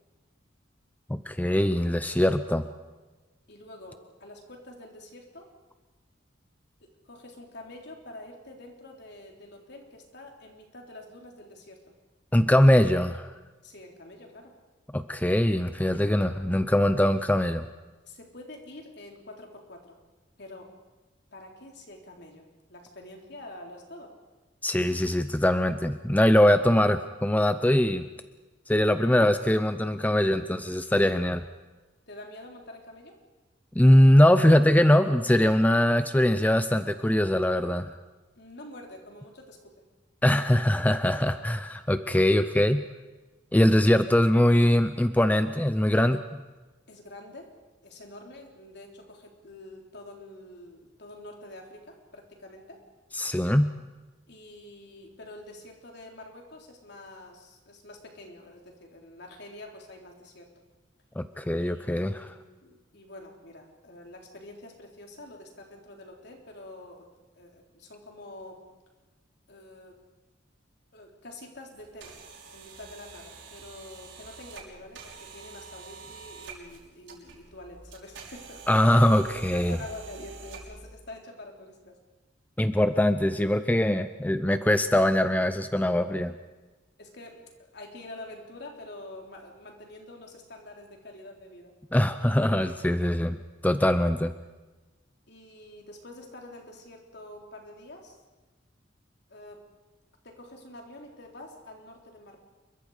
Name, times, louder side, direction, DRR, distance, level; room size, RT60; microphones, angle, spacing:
voice 1, 1.1-2.6 12.3-13.3 14.9-17.7 24.6-28.0 28.7-31.4 33.8-37.9 40.2-42.8 43.5-46.2 53.1-53.7 61.2-62.3 78.7-79.8 82.6-86.3 91.9-93.4 93.6-94.3, left 1 dB, 10° left, 10 dB, 0.6 m, -22 dB
voice 2, 3.5-5.5 6.8-11.8 13.6-14.5 15.9-16.2 18.0-20.0 20.4-20.7 21.3-24.1 32.1-33.1 38.3-39.7 41.3-41.4 46.9-47.5 47.8-52.8 54.3-60.5 61.6-68.6 69.5-70.0 70.9-72.1 72.5-79.0 79.3-82.0 87.0-87.4 87.7-91.7 92.6-92.9 95.3-98.2 99.3-99.6 100.2-102.4, left 1 dB, 65° left, 1 dB, 3.9 m, -46 dB
sound 1, 71.7-80.9, right 4 dB, 80° right, 6.2 m, -47 dB
28.0 x 23.0 x 5.0 m, 1.2 s
head